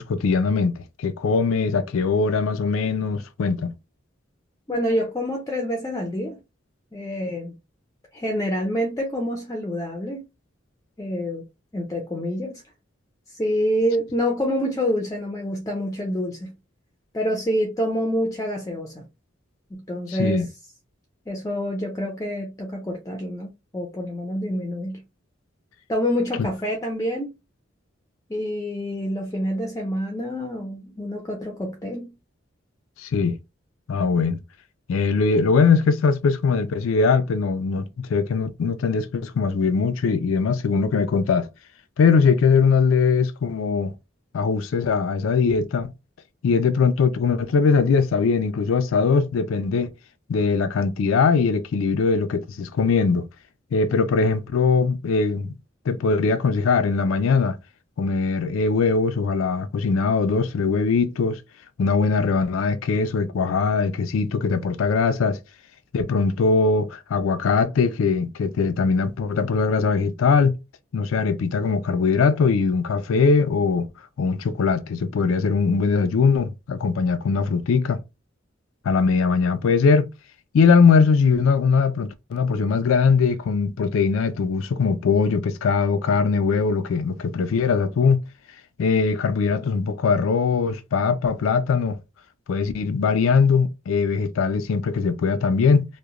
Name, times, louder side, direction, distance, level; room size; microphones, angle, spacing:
voice 1, 0.0-3.7 20.1-20.5 33.0-33.4 33.9-34.4 34.9-41.5 42.0-43.9 44.3-45.9 46.4-49.9 50.3-53.3 53.7-55.5 55.9-57.6 58.0-61.4 61.8-65.4 65.9-70.5 70.9-73.9 74.2-78.0 78.8-80.1 80.5-88.2 88.8-92.0 92.5-95.9, left 5 dB, 80° left, 0.4 m, -21 dB
voice 2, 4.7-6.4 6.9-7.5 8.1-10.3 11.0-11.5 11.7-12.6 13.3-16.5 17.1-19.0 19.7-20.5 21.3-25.0 25.9-27.3 28.3-32.1, equal, 15° left, 0.4 m, -27 dB
2.9 x 2.1 x 2.3 m
head